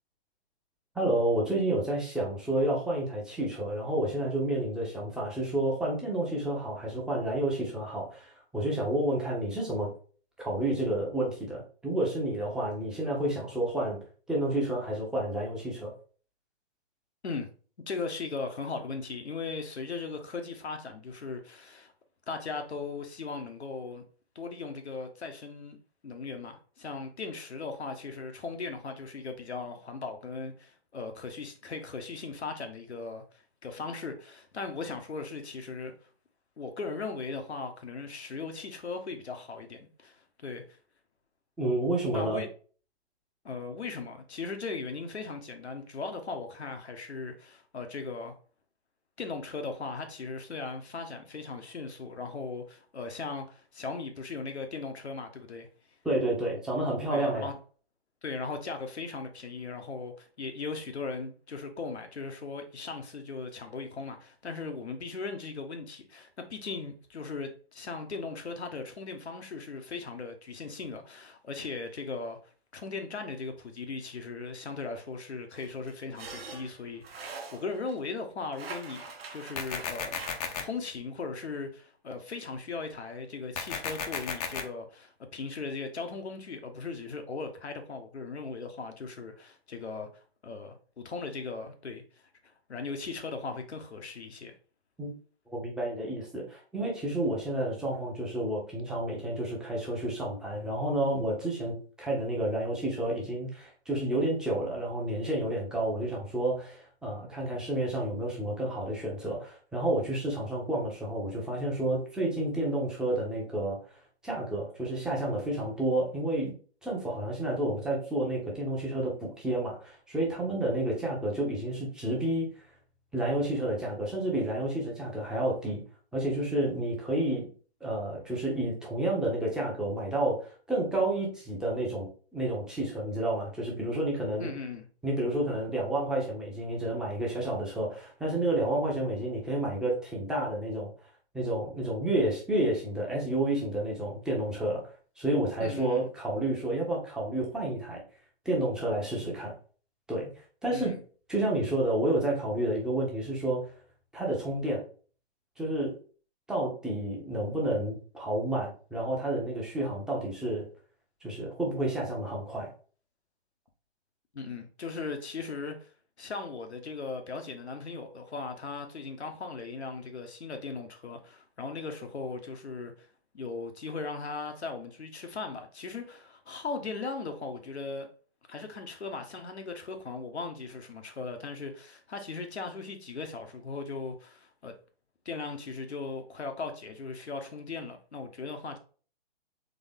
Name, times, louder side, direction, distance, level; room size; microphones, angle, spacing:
voice 1, 0.9-9.9 10.4-14.0 14.3-15.9 41.6-42.4 56.0-57.5 95.0-95.1 95.5-113.8 114.2-116.5 116.8-122.5 123.1-125.8 126.1-127.5 127.8-134.5 135.0-140.9 141.3-144.8 145.2-148.0 148.4-149.5 150.1-150.3 150.6-150.9 151.3-153.7 154.1-154.8 155.6-155.9 156.5-160.6 161.2-162.7, right 1 dB, ahead, 0.9 m, -30 dB
voice 2, 17.9-21.9 22.3-24.0 24.3-25.8 26.0-35.9 36.6-40.6 42.1-42.5 43.4-48.3 49.2-55.7 57.1-57.6 58.2-79.0 79.3-80.2 80.6-92.0 92.7-94.6 134.4-134.9 145.6-146.0 150.7-151.0 164.3-165.9 166.2-173.1 173.3-178.1 178.5-184.7 185.2-188.8, left 4 dB, 80° left, 1.1 m, -38 dB
sound 1, 75.5-78.0 78.5-80.6, right 4 dB, 65° right, 1.0 m, -44 dB
sound 2, 79.6-80.6 83.6-84.6, left 6 dB, 35° left, 0.7 m, -33 dB
4.0 x 3.4 x 3.5 m
hypercardioid pair, 140°, 32 cm